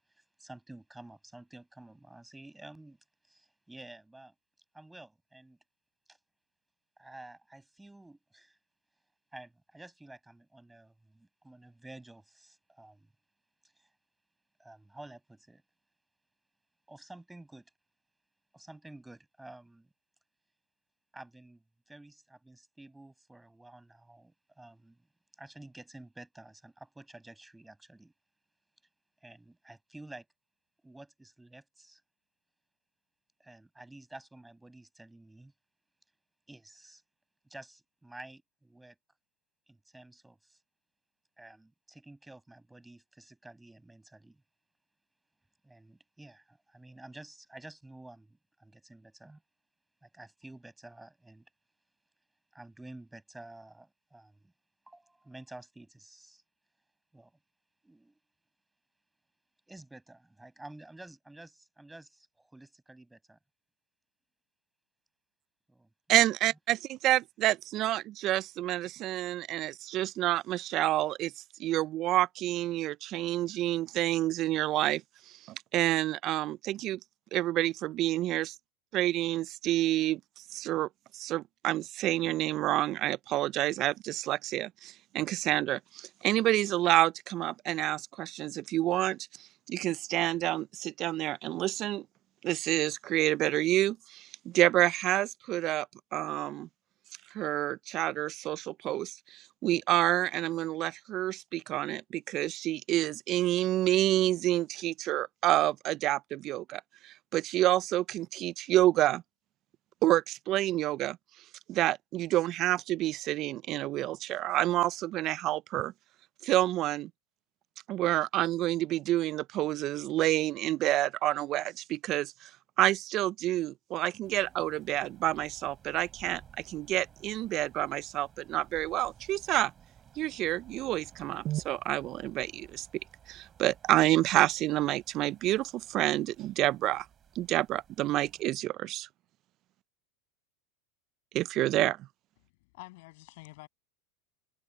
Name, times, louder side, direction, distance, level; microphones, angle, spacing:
voice 1, 0.0-3.0 3.3-4.3 4.7-5.6 6.1-6.2 7.0-8.6 9.3-13.1 13.6-13.9 14.6-15.6 16.9-17.7 18.5-19.9 21.1-25.1 25.4-28.1 29.2-30.3 30.8-32.0 33.4-35.5 36.5-37.0 37.5-39.0 39.7-40.6 41.4-44.4 45.6-49.4 50.0-51.5 52.5-54.5 54.9-56.4 57.1-57.3 57.8-58.2 59.7-63.4 65.7-66.2, right 2 dB, 5° right, 7.7 m, -51 dB
voice 2, 66.1-71.3 71.6-75.0 75.7-77.0 77.3-78.5 78.9-80.2 80.5-80.9 81.1-89.2 89.7-92.0 92.4-95.9 96.1-96.7 97.3-109.2 110.0-111.2 111.7-115.9 116.4-117.1 117.9-122.5 122.8-126.4 126.7-129.7 130.2-132.9 133.3-137.1 137.4-139.1 141.3-142.0, right 15 dB, 45° right, 0.4 m, -28 dB
sound 1, 124.2-138.4, right 8 dB, 30° right, 6.8 m, -58 dB
voice 3, 142.6-143.7, left 24 dB, 70° left, 7.8 m, -48 dB
hypercardioid pair, 110°, 0 cm